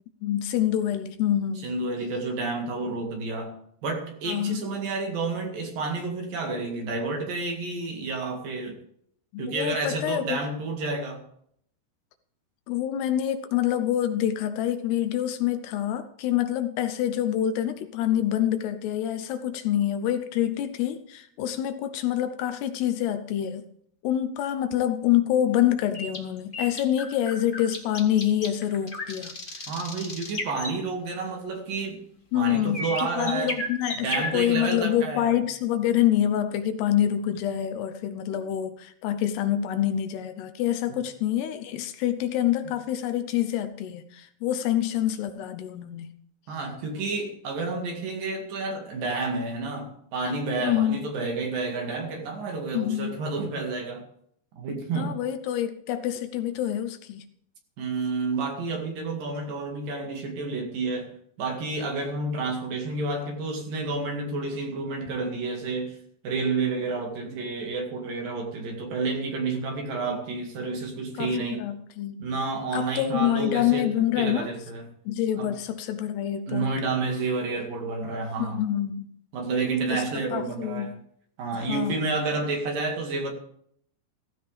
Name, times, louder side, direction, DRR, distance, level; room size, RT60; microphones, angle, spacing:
voice 1, 0.2-1.7 4.3-4.6 9.3-10.4 12.7-23.7 24.0-29.7 32.3-46.1 50.6-51.1 52.7-53.1 55.0-57.2 71.2-72.2 72.7-74.5 75.1-76.7 78.4-79.1 79.9-80.0 80.3-80.9 81.5-82.0, left 11 dB, 80° left, 10 dB, 2.7 m, -26 dB
voice 2, 1.6-3.6 3.8-8.8 9.4-11.2 29.7-32.1 32.4-33.6 34.0-35.3 46.5-54.0 54.5-55.1 57.8-61.1 61.4-66.0 66.2-71.6 72.2-74.9 75.4-75.5 76.5-78.6 79.3-80.9 81.4-83.3, right 3 dB, 55° right, 2 dB, 3.6 m, -30 dB
sound 1, 25.9-30.7 32.7-34.3, left 2 dB, 35° left, 0.8 m, -34 dB
15.5 x 15.0 x 3.4 m, 0.66 s
omnidirectional pair, 5.0 m